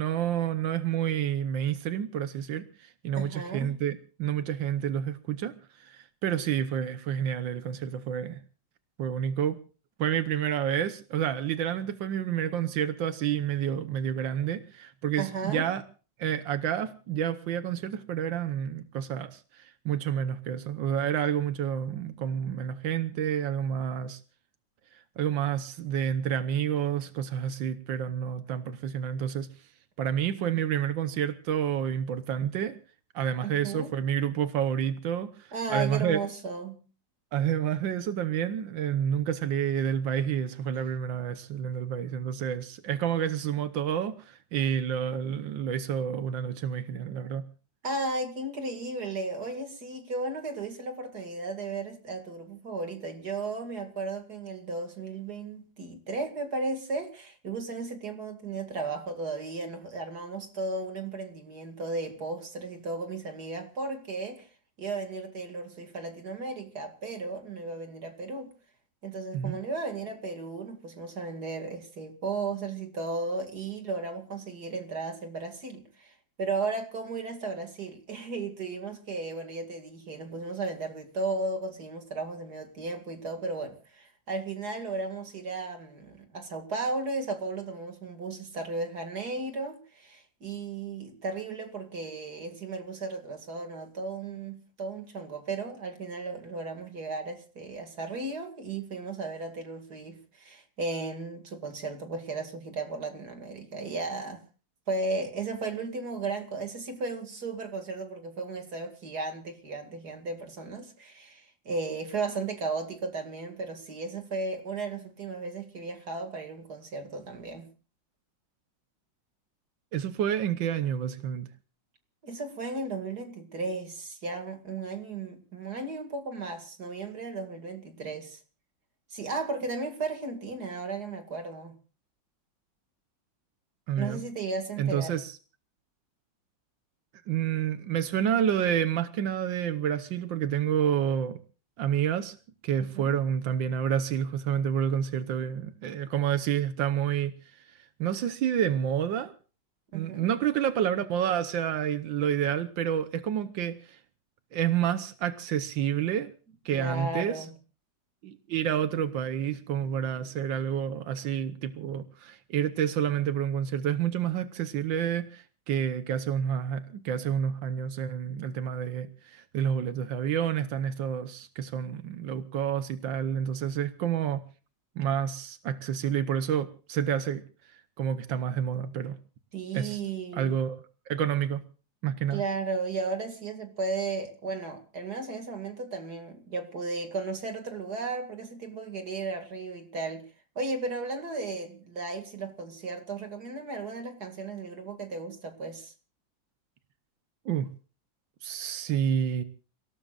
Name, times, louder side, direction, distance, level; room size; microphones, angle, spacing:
voice 1, 0.0-8.4 9.0-9.6 10.0-15.8 16.2-24.2 25.2-29.5 30.0-32.8 33.2-36.2 37.3-47.4 69.3-69.6 119.9-121.5 133.9-134.2 134.8-135.4 137.3-141.4 141.8-142.4 142.6-147.3 147.7-149.3 149.9-154.0 154.5-156.3 156.7-157.5 158.2-174.4 175.0-177.4 178.0-179.2 179.7-180.0 180.3-180.8 181.1-181.6 182.0-182.4 197.5-197.7 198.4-199.4, right 9 dB, 90° right, 1.7 m, -29 dB
voice 2, 3.1-3.7 15.2-15.7 33.4-33.9 35.5-36.8 47.8-64.5 64.8-68.5 69.0-104.4 104.9-117.7 122.2-128.4 129.1-131.7 133.9-135.2 142.8-143.1 149.9-150.3 156.7-157.5 179.5-180.6 182.3-190.3 190.6-195.9, right 3 dB, 60° right, 2.8 m, -35 dB
30.0 x 18.0 x 2.5 m
omnidirectional pair, 2.0 m